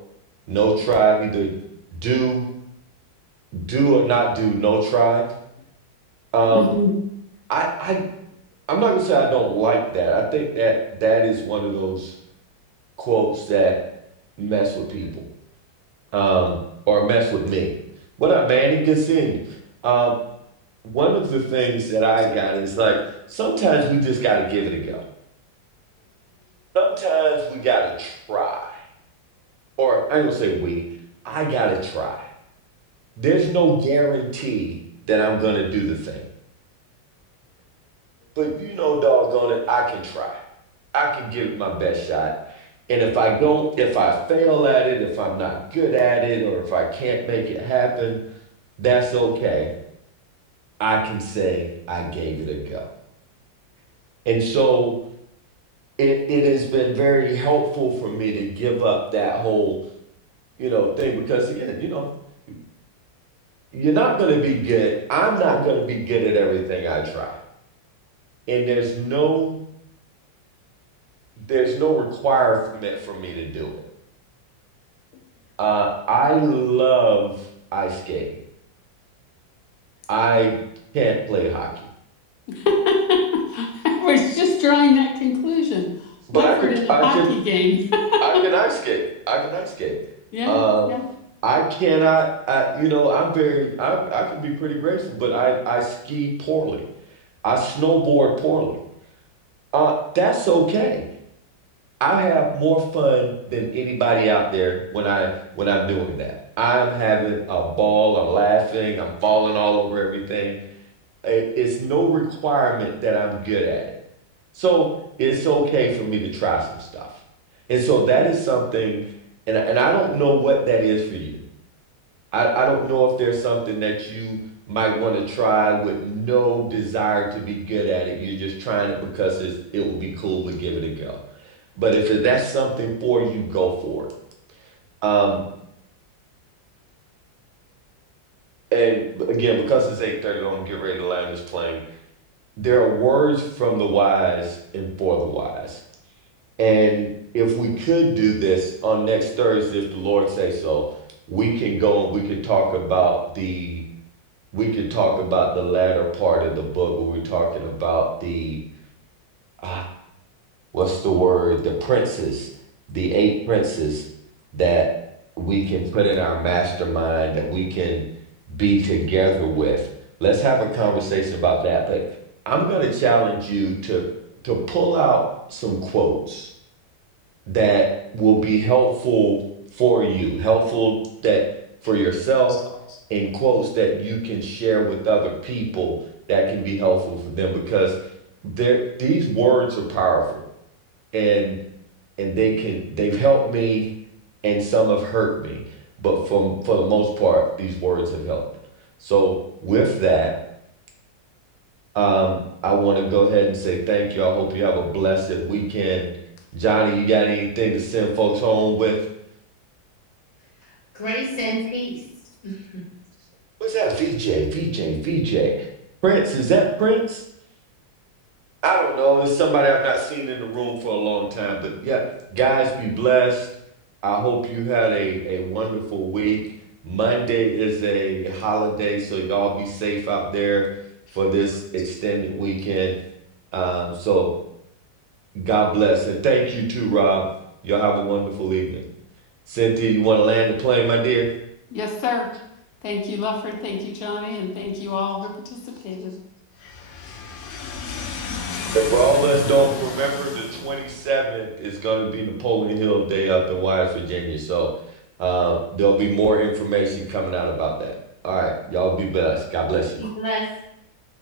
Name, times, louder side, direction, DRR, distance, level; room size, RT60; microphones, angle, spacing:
voice 1, 0.5-1.5 2.0-2.5 3.5-5.3 6.3-6.7 7.5-8.0 8.7-12.1 13.0-13.8 14.4-15.2 16.1-16.6 16.9-17.7 18.2-19.4 19.8-20.1 20.9-23.0 23.3-25.0 26.7-28.8 29.8-30.8 31.2-32.3 33.2-34.8 35.1-36.2 38.4-40.4 40.9-42.4 42.9-48.2 48.8-49.7 50.8-52.9 54.3-55.0 56.0-59.8 60.6-62.1 62.5-62.6 63.7-67.4 68.5-69.6 71.5-73.8 75.6-77.3 77.7-78.3 80.1-80.6 80.9-81.7 86.3-87.3 88.2-90.0 90.5-90.9 91.4-96.8 97.4-98.7 99.7-101.0 102.0-110.6 111.2-113.9 114.6-114.9 115.2-116.7 116.9-117.1 117.7-119.0 119.5-121.4 122.3-124.4 124.7-131.1 131.8-134.1 135.0-135.4 138.7-141.8 142.6-145.8 146.6-147.1 147.3-150.9 151.3-153.8 154.5-158.6 159.6-159.8 160.7-162.5 162.9-164.0 164.5-164.9 165.4-168.0 168.5-169.9 170.2-172.0 172.5-174.1 174.4-176.5 177.5-179.4 179.8-181.0 181.2-181.5 181.8-182.6 183.1-186.0 186.3-187.9 188.4-190.4 191.1-191.6 192.2-193.9 194.4-195.6 196.0-198.4 199.0-200.3 201.9-206.1 206.5-209.0 213.6-215.7 216.0-217.2 218.6-222.0 222.3-223.5 224.0-226.4 226.8-230.7 231.1-232.9 233.5-234.3 235.3-237.2 237.6-238.8 239.5-241.3 248.7-254.7 255.2-257.9 258.2-260.0, right 4 dB, 75° right, 2 dB, 1.2 m, -20 dB
voice 2, 6.5-6.9 82.5-85.9 86.3-88.4 90.3-91.1 118.1-118.2 241.7-242.3 242.8-246.1 246.6-250.9, left 5 dB, 75° left, 2 dB, 0.8 m, -23 dB
voice 3, 210.6-212.0 212.4-212.8 260.0-260.7, right 1 dB, 45° left, -8 dB, 1.0 m, -28 dB
2.8 x 2.7 x 2.8 m, 0.77 s
omnidirectional pair, 2.1 m